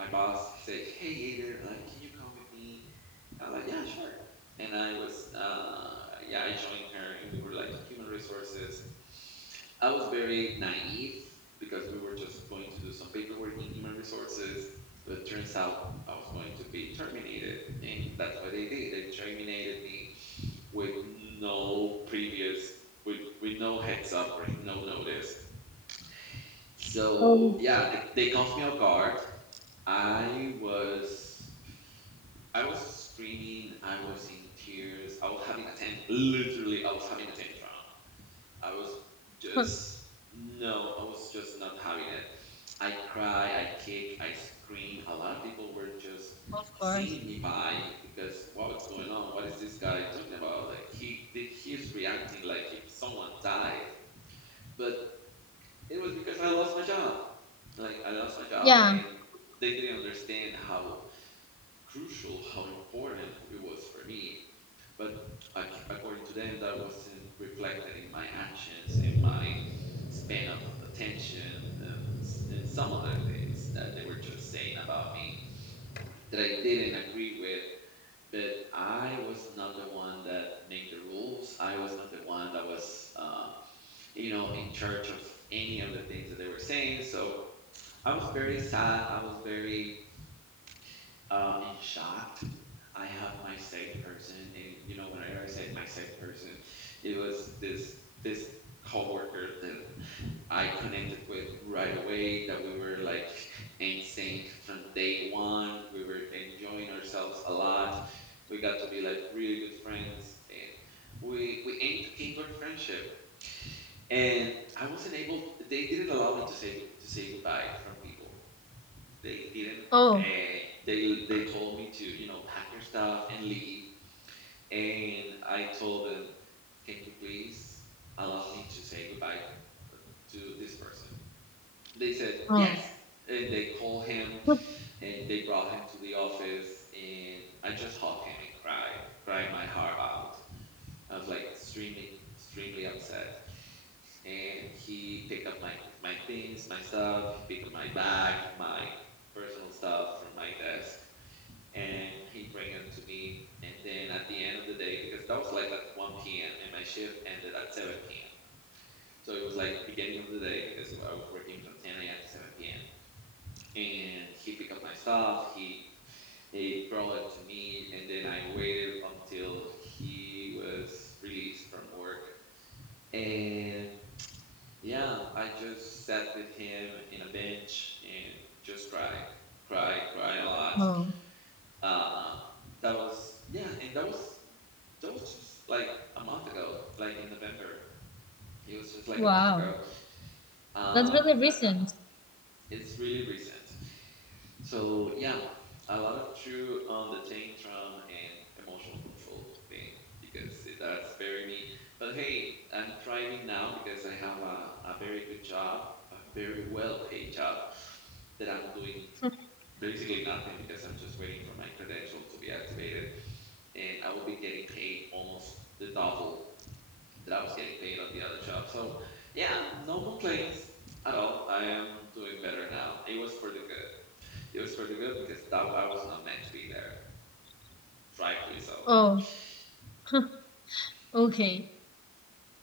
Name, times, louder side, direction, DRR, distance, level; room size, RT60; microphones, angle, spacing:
voice 1, 0.0-3.0 3.4-4.1 4.6-11.4 11.7-14.6 15.0-22.7 23.0-25.6 25.9-27.9 28.1-29.1 29.8-32.1 32.5-37.8 38.3-38.9 39.4-40.0 40.3-53.8 54.3-54.9 55.9-57.1 57.7-59.0 59.6-61.4 61.8-64.4 64.8-70.6 70.9-75.8 76.3-87.3 87.7-90.3 90.8-92.5 92.9-98.5 98.8-113.0 113.4-116.7 117.0-118.3 119.2-119.9 120.1-126.3 126.8-127.8 128.2-129.4 130.3-131.1 131.9-132.9 133.2-142.1 142.4-145.7 146.0-148.9 149.3-151.5 151.7-158.3 158.7-162.8 163.5-172.2 172.5-172.8 173.1-178.4 178.6-179.2 179.7-181.5 181.8-182.4 182.8-184.3 185.0-185.9 186.1-187.8 188.6-190.4 190.7-191.5 192.7-199.4 199.7-199.9 200.3-205.8 206.1-209.1 209.7-215.5 215.8-216.4 216.6-216.7 217.2-220.7 221.0-223.9 224.2-227.1 228.1-228.9 229.2-229.5 230.9-231.1, right 2 dB, 45° right, -2 dB, 4.5 m, -37 dB
voice 2, 27.2-27.5 39.6-39.7 46.5-47.1 58.6-59.0 119.9-120.2 132.5-132.7 134.5-134.6 180.8-181.1 189.2-189.7 190.9-191.9 209.2-209.3 228.9-229.2 230.1-230.3 230.7-231.7, left 2 dB, 20° left, 14 dB, 0.9 m, -24 dB
Thunder, 68.9-76.1, equal, 45° left, 4.4 m, -35 dB
26.5 x 19.0 x 7.2 m, 0.80 s
head